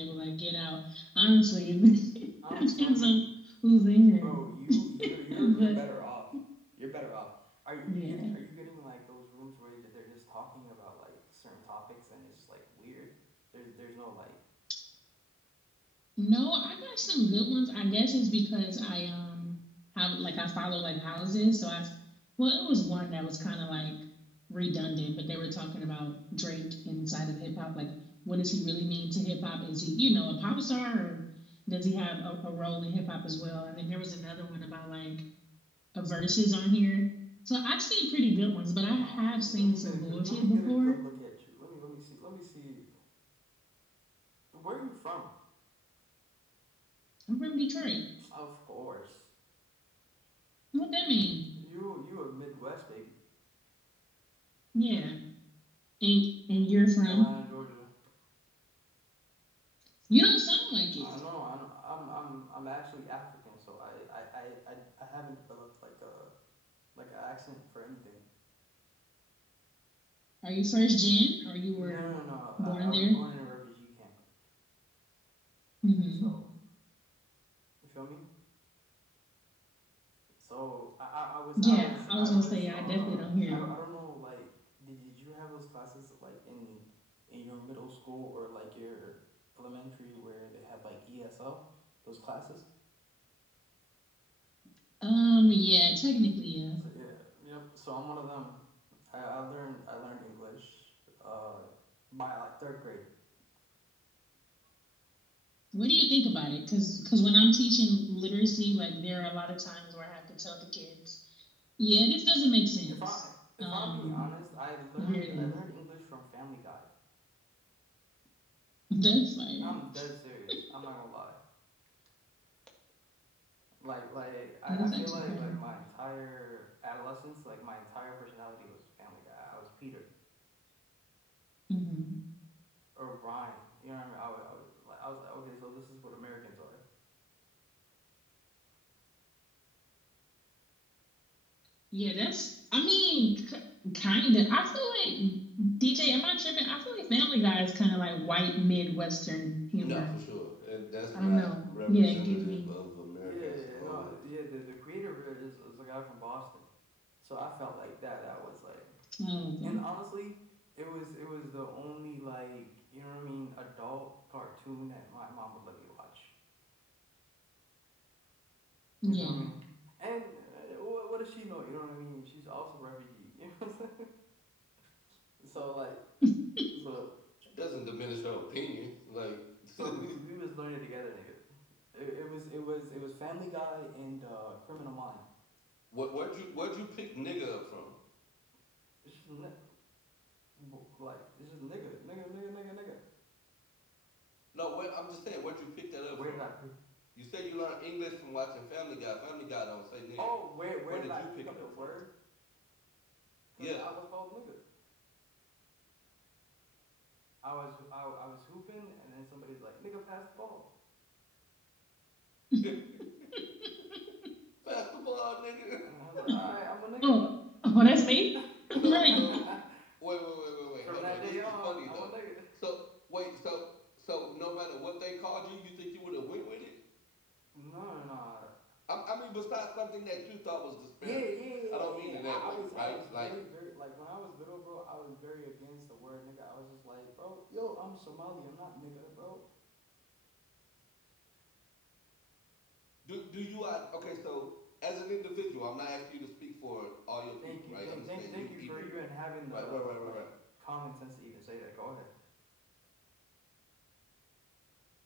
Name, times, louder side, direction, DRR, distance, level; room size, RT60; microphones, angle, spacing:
voice 1, 0.0-3.2 3.6-4.3 4.7-5.1 5.4-5.7 7.9-8.3 16.2-19.6 20.0-21.9 22.4-23.9 24.5-27.9 28.2-31.2 31.7-35.2 35.9-37.1 37.5-41.0 47.3-48.0 50.7-51.5 54.7-55.2 56.0-56.2 56.5-57.3 60.1-61.1 70.4-72.1 72.6-73.2 75.8-76.3 81.6-83.6 95.0-96.8 105.7-111.1 111.8-113.0 113.6-114.2 115.0-115.5 118.9-119.7 124.7-125.5 131.7-132.2 141.9-143.6 143.8-150.1 151.1-151.6 151.9-152.7 159.2-159.8 169.0-169.4 176.2-176.7 212.5-212.6 213.3-214.0 216.3-216.4 217.0-217.3 217.6-218.3 218.7-219.2, equal, 5° left, 0 dB, 1.7 m, -28 dB
voice 2, 2.4-3.3 4.2-6.4 6.8-7.3 7.6-13.1 13.5-14.3 38.9-43.0 44.5-45.3 48.2-49.3 51.6-53.1 57.0-57.9 61.0-66.3 67.0-68.2 71.7-74.1 76.2-76.4 77.8-78.2 80.4-84.5 84.8-86.8 87.3-89.2 89.5-91.6 92.0-92.6 96.8-98.6 99.1-100.9 101.2-101.7 102.1-103.0 112.9-113.3 113.6-116.9 119.6-121.4 123.8-130.0 132.9-136.8 153.2-156.6 157.2-159.0 159.6-160.3 160.8-166.3 169.0-169.6 170.0-174.1 175.1-175.2 175.4-176.0 176.7-177.1 179.8-181.6 181.9-185.2 189.0-189.5 190.6-193.0 196.1-196.7 200.2-202.1 203.5-204.6 207.4-210.6 215.8-217.2 218.3-218.4 218.7-219.0 219.3-219.9 220.8-222.5 227.5-228.5 231.0-239.4 247.4-250.2 250.6-252.1, right 1 dB, 30° right, 0 dB, 1.8 m, -44 dB
voice 3, 149.8-154.1 177.5-179.4 179.6-180.1 185.9-187.9 194.5-196.4 197.2-200.2 200.9-201.3 201.6-201.9 203.6-203.9 212.6-212.7 213.8-214.1 214.6-215.8 216.1-216.3 218.8-219.4 220.0-221.3 221.6-222.1 222.6-222.8 223.1-223.6 224.0-226.8 228.9-231.2 231.7-233.3 243.0-244.5 244.8-249.0 249.5-250.3, left 2 dB, 40° left, 1 dB, 1.7 m, -40 dB
10.5 x 9.7 x 3.3 m, 0.75 s
head